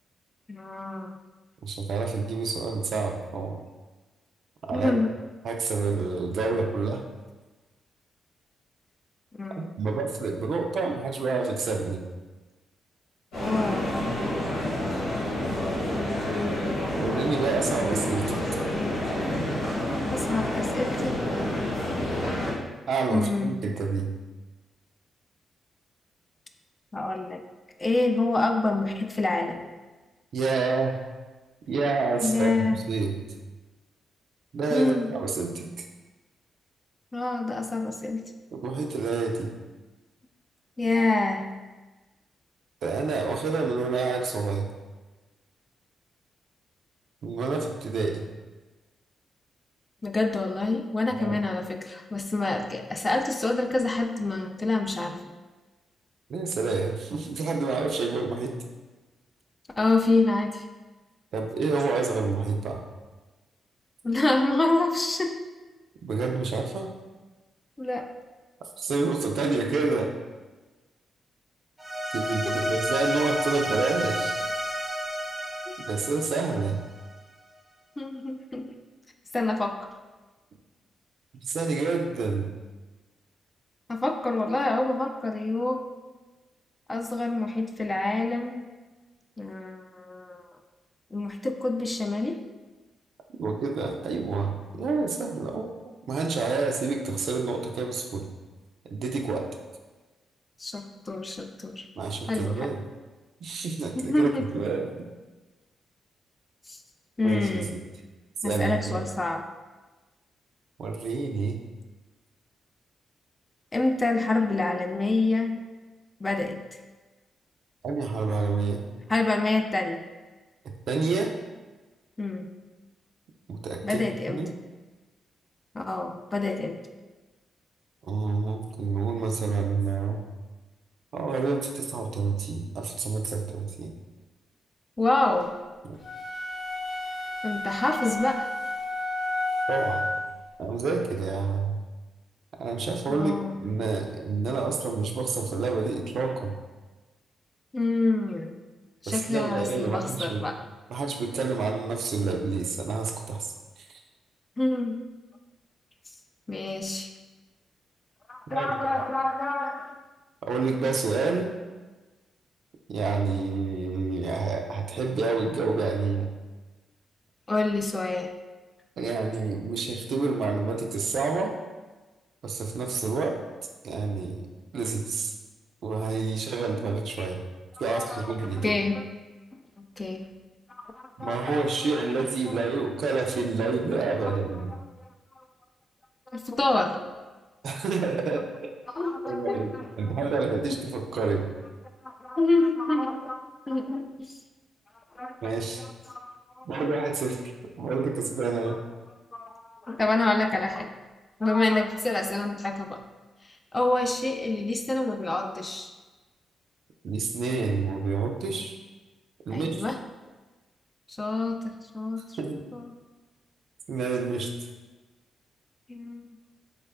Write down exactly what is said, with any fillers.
آه. مش هتعرف تديني سؤال صعب طبعا. على هكسب الجولة كلها. مم. ما بفرق بنقطة محدش بيعرف يكسبني. وريني بقى أصعب أسئلتك. أصعب أسئلتي. أعلى في مم. الحتة دي. هقول لك، إيه هو أكبر محيط في العالم؟ ياه، يا أسئلة ياه. نسيت. ده هي دي أصعب مم. أسئلتك. اه، ده أصعب أسئلتي. المحيط الهادي. ياه. ده أنا واخدها من وأنا قاعد صغير، من وأنا في ابتدائي. بجد والله، وانا كمان على فكرة، بس ما سألت السؤال ده لكذا حد ما طلع مش عارفه. يا سلام في حد ما يعرفش أكبر محيط؟ اه، في عادي. طب إيه هو أصغر محيط بقى؟ لا، ما اعرفش. بجد مش عارفة؟ لا. بس هي نقطة تانية كده. تبقي بتوزعي النقط كده ببلاش. ده أسئلة سهلة. استنى افكر. سهل جدا. افكر والله، اهو بفكر ايوه. اصغر محيط في العالم. آه، المحيط القطبي الشمالي. وكده أيوه، لا سهل أهو. ما هنش عليا أسيبك تخسري النقطة كده بسهولة. اديتك وقتك. شطور شطور. عشان حلو حلو. كسبان. انت كده كسبان. ماشي يا مم. ستي، اسألني هسألك سؤال بقى. صعب. وريني. امتى الحرب العالمية بدأت؟ أنهي حرب عالمية؟ الحرب العالمية التانية. التانية؟ مم. متأكد بدأت امتى؟ يعني؟ اه، بدأت امتى؟ آه، ممكن نقول مثلا اه غالبا في تسعة وتلاتين ألف وتسعمية وتسعة وتلاتين. واو. انت حافظ بقى. طبعا أنا مذاكر يعني. أنا مش عارف أقول لك اه. إن إن أنا أصلا مش بخسر في اللعبة دي إطلاقا. مم. بس شكلي انا يلا إيه، اللي محدش بخسر بقى. محدش بيتكلم عن نفسه إلا إبليس. أنا هسكت أحسن. مم. ماشي. أقول لك بقى سؤال، يعني هتحبي أوي تجاوبي عليه. قول لي سؤال. يعني مش هيختبر معلوماتك الصعبة، بس في نفس الوقت يعني لذيذ، وهيشغل دماغك شوية في عصف ذهني اوكي. كده. اوكي. ما هو الشيء الذي لا يؤكل في الليل أبدا؟ الفطار. انت حتى ما تقدريش تفكري. ماشي، برضه واحد صفر، برضه كسبانة أهو. طب انا هقول لك على حاجة، بما انك بتسأل اسئلة مضحكة بقى. هو الشيء اللي ليه سنة وما بيعضش؟ ليه سنان وما بيعضش؟ ايوه. المشط. شاطر شاطر شاطر. سنان المشط.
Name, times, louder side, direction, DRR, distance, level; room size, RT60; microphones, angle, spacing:
voice 1, 0.5-1.2 4.7-5.1 9.4-9.7 13.4-13.9 20.1-21.2 23.1-23.6 26.9-27.4 27.8-29.6 32.2-32.8 34.7-35.1 37.1-38.2 40.8-41.5 50.0-55.2 59.8-60.6 64.0-65.4 67.8-68.1 72.5-72.7 75.7-75.8 78.0-78.7 79.3-79.9 83.9-85.8 86.9-88.7 89.4-90.5 91.1-92.4 100.6-101.9 102.3-102.7 104.0-104.6 106.7-106.8 107.2-107.8 108.4-109.4 113.7-115.6 116.2-116.6 119.1-120.0 122.2-122.5 123.8-124.5 125.7-126.8 135.0-135.5 137.4-138.5 143.1-143.7 147.7-148.6 149.0-150.6 154.6-155.0 156.5-157.1 158.3-159.9 167.5-168.3 177.2-177.3 177.9-179.0 179.8-180.3 180.7-182.0 182.5-182.6 184.2-184.4 185.4-185.5 186.3-187.0 189.0-189.8 192.0-194.4 195.2-195.3 196.1-196.7 199.3-200.9 201.4-203.0 203.7-205.9 209.5-210.0 211.2-212.4 212.7-212.9 215.9-216.4, left 2 dB, 30° left, 5 dB, 0.3 m, -27 dB
voice 2, 1.6-3.6 4.6-5.0 5.4-7.1 9.5-12.1 17.0-18.4 22.9-24.2 30.3-31.0 31.7-33.2 34.5-35.7 38.5-39.6 42.8-44.7 47.2-48.3 51.2-51.4 56.3-58.6 61.3-62.8 66.0-67.0 68.8-70.2 72.1-74.3 75.9-76.9 81.3-82.5 93.4-95.7 96.1-98.3 98.8-99.6 102.0-102.8 103.4-105.1 107.2-107.8 108.4-109.1 110.8-111.6 117.8-118.9 120.6-121.4 123.5-124.0 124.3-124.6 128.0-130.3 131.1-133.9 135.8-136.0 139.7-140.1 140.6-141.8 142.6-146.6 149.1-150.4 150.9-153.5 158.5-158.8 160.4-161.5 162.9-166.3 169.0-171.6 172.4-173.4 173.8-174.5 174.7-175.3 175.8-177.4 177.8-178.8 181.2-184.7 187.6-188.5 189.3-191.5 195.4-195.8 196.6-197.5 197.8-198.8 207.0-208.8 209.5-209.8 212.4-212.6 213.9-214.5, right 4 dB, 70° right, 3 dB, 0.4 m, -28 dB
sound 1, 13.3-22.5, left 1 dB, 90° left, 1.1 m, -28 dB
sound 2, 71.8-77.1, equal, 20° right, 0.5 m, -31 dB
sound 3, 136.0-140.3, left 2 dB, 70° left, 0.6 m, -31 dB
3.3 x 2.2 x 3.4 m, 1.2 s
supercardioid pair, 55°, 0 cm